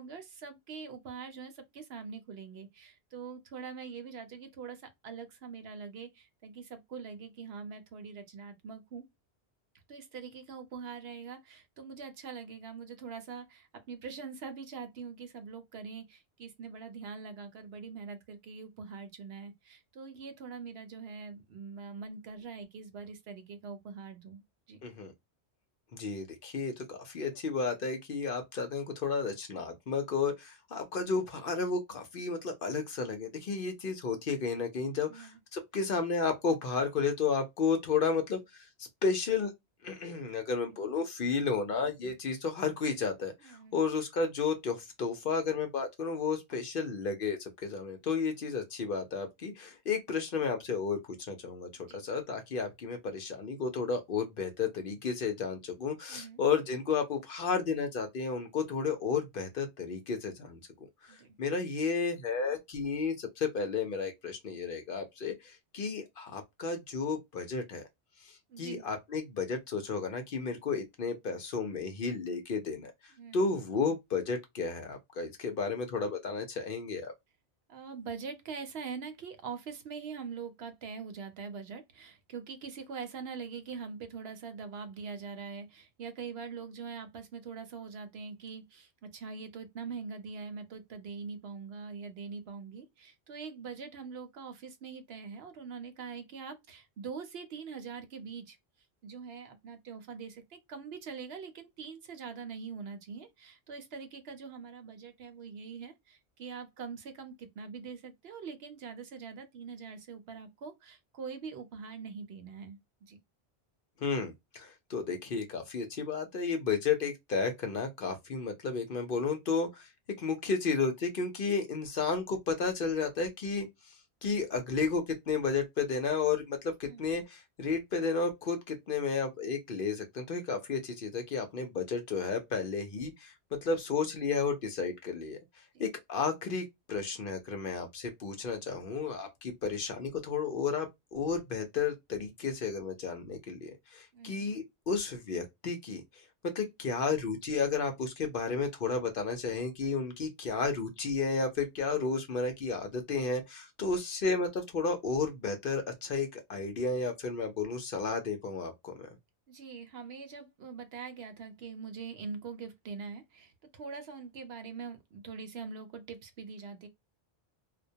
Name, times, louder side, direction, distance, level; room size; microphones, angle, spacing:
voice 1, 0.0-9.1 9.9-24.4 24.7-24.8 35.1-35.4 43.4-43.8 51.8-52.0 56.1-56.4 61.1-61.3 68.5-68.8 73.1-73.4 77.7-98.6 99.0-113.2 126.9-127.1 144.1-144.5 159.5-166.9, right 5 dB, 70° right, 0.8 m, -43 dB
voice 2, 24.8-25.1 25.9-39.5 39.8-60.6 61.1-67.8 68.2-72.9 73.3-77.1 114.0-119.9 120.2-123.7 124.2-135.4 135.8-146.0 146.4-159.1, left 5 dB, 60° left, 0.8 m, -32 dB
2.2 x 2.1 x 2.6 m
omnidirectional pair, 1.1 m